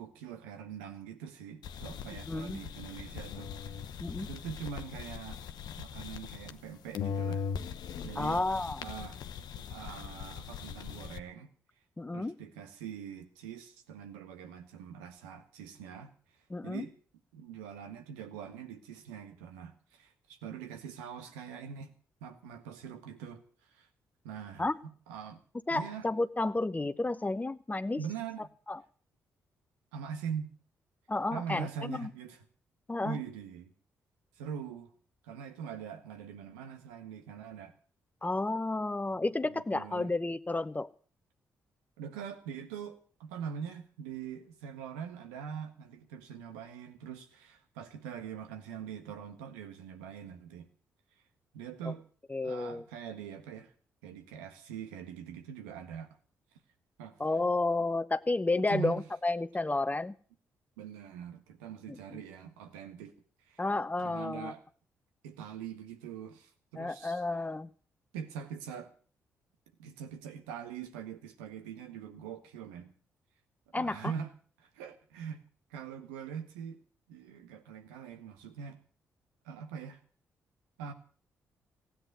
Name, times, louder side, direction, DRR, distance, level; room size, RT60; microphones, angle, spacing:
voice 1, 0.0-3.9 4.2-5.4 5.8-7.4 8.0-8.4 8.8-9.2 9.7-11.5 12.1-16.1 16.6-16.9 17.3-21.9 22.2-23.9 24.2-25.4 25.7-26.1 28.0-28.5 29.9-30.5 31.3-32.4 33.0-33.7 34.4-34.9 35.2-37.7 39.2-39.3 39.5-40.1 42.0-50.7 51.5-52.0 52.4-53.7 54.0-56.2 57.0-57.2 58.5-59.1 60.8-63.1 63.5-63.6 64.0-64.6 65.2-67.2 68.1-68.9 69.8-72.9 73.8-74.3 74.6-75.4 75.7-76.8 77.1-78.8 79.4-80.0 80.8-80.9, right 7 dB, 90° right, 7 dB, 1.5 m, -43 dB
sound 1, 1.6-6.7 6.9-11.2, left 7 dB, 65° left, 0.9 m, -40 dB
voice 2, 2.3-2.6 4.0-4.3 8.2-8.8 12.0-12.3 16.5-16.9 24.6-24.8 25.7-28.0 28.7-28.8 31.1-32.1 32.9-33.2 38.2-40.9 52.3-52.8 57.2-60.1 61.9-62.0 63.6-64.5 66.8-67.7 73.7-74.1, left 2 dB, 20° left, 12 dB, 0.9 m, -31 dB
16.0 x 9.4 x 8.1 m, 0.43 s
hypercardioid pair, 45°, 7 cm